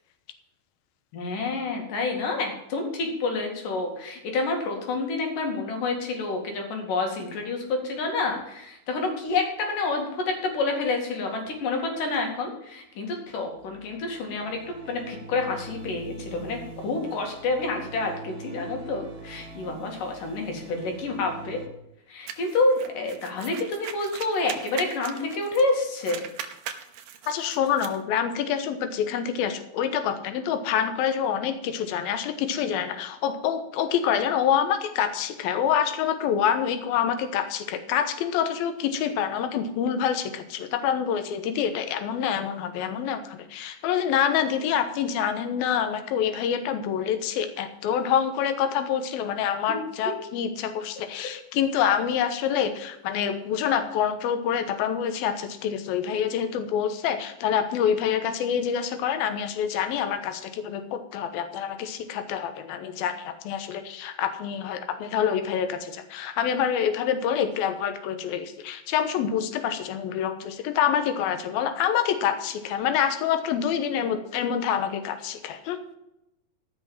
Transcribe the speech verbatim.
হ্যাঁ, তাই না? একদম ঠিক বলেছো। এটা আমার প্রথম দিন একবার মনে হয়েছিল, ওকে যখন বস ইন্ট্রোডিউস করছিল না, তখন ও কি একটা মানে অদ্ভুত একটা বলে ফেলেছিল, আমার ঠিক মনে পড়ছে না এখন। কিন্তু তখন কিন্তু শুনে আমার একটু মানে ঠিক করে হাসি পেয়ে গেছিল, মানে খুব কষ্টে আমি হাসিটা আটকেছি, জানো তো। ই বাবা, সবার সামনে হেসে ফেললে কি ভাববে। কিন্তু এ, তাহলে কি তুমি বলছো ও একেবারে গ্রাম থেকে উঠে এসছে? আচ্ছা শোনো না, ও গ্রাম থেকে আসুক বা যেখান থেকে আসুক ওইটা কথা না, কিন্তু ও ভান করে যে ও অনেক কিছু জানে, আসলে কিছুই জানে না। ও ও ও কি করে জানো, ও আমাকে কাজ শেখায়। ও আসলে মাত্র ওয়ান উইক, ও আমাকে কাজ শেখায় কাজ, কিন্তু অথচ ও কিছুই পারে না, আমাকে ভুল ভাল শেখাচ্ছিল। তারপর আমি বলেছি, দিদি এটা এমন না এমন হবে, এমন না এমন হবে। বললো যে না না দিদি, আপনি জানেন না, আমাকে ওই ভাইয়াটা বলেছে। এত ঢং করে কথা বলছিল, মানে আমার যা কি ইচ্ছা করছে। কিন্তু আমি আসলে মানে বুঝো না, কন্ট্রোল করে তারপর আমি বলেছি, আচ্ছা আচ্ছা ঠিক আছে, ওই ভাইয়া যেহেতু বলছে, তাহলে আপনি ওই ভাইয়ের কাছে গিয়ে জিজ্ঞাসা করেন। আমি আসলে জানি আমার কাজটা কিভাবে করতে হবে, আপনার আমাকে শিখাতে হবে না, আমি জানি। আপনি আসলে আপনি হয়- আপনি তাহলে ওই ভাইয়ের কাছে যান। আমি আবার এভাবে বলে একটু অ্যাভয়েড করে চলে গেছি। সে অবশ্য বুঝতে পারছে যে আমি বিরক্ত হয়েছি, কিন্তু আমার কি করা আছে বলো, আমাকে কাজ শিখায়, মানে আসলে মাত্র দুই দিনের মধ্যে এর মধ্যে আমাকে কাজ শিখায়। হুম।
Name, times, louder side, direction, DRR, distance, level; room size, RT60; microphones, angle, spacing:
voice 1, 1.1-21.6 22.1-26.3 49.7-49.8 50.1-50.2, left 3 dB, 60° left, 2 dB, 3.8 m, -28 dB
sound 1, 13.5-21.7, right 3 dB, 55° right, 1.4 m, -43 dB
sound 2, 22.3-25.7 26.0-28.0, right 9 dB, 85° right, 3.0 m, -39 dB
voice 2, 27.3-75.8, left 8 dB, 75° left, 9 dB, 2.9 m, -26 dB
15.0 x 6.1 x 7.2 m, 0.85 s
omnidirectional pair, 4.4 m